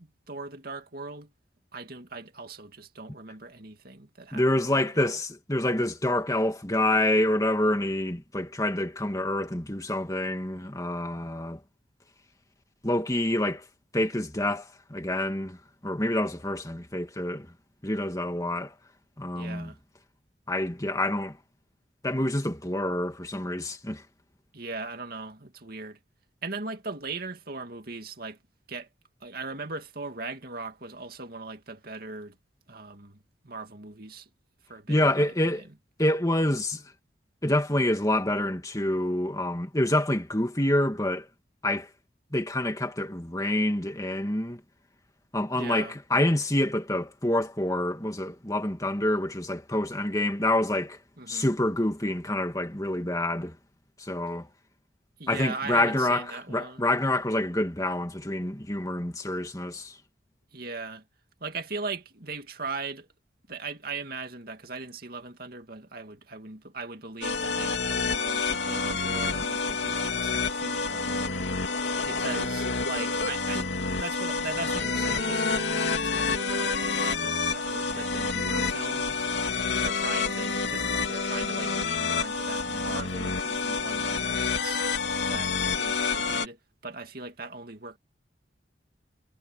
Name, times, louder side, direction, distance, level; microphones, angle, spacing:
voice 1, 0.3-1.3 1.7-5.1 19.3-19.8 24.5-26.0 26.4-28.4 28.7-28.9 29.2-32.4 32.7-34.3 34.7-35.6 45.5-46.0 51.2-51.5 55.2-56.8 60.5-61.0 61.4-63.1 63.5-71.3 72.0-79.3 79.8-84.8 85.3-88.0, right 3 dB, 50° right, 2.5 m, -39 dB
voice 2, 4.3-11.6 12.8-13.6 13.9-15.6 15.8-17.5 17.8-18.7 19.2-19.7 20.5-21.4 22.0-24.0 34.9-35.7 36.0-36.9 37.4-41.3 41.6-41.9 42.3-44.6 45.3-51.0 51.3-53.6 54.0-54.5 55.3-60.0, left 1 dB, 20° left, 2.2 m, -27 dB
sound 1, 67.2-86.5, left 4 dB, 65° left, 2.9 m, -28 dB
head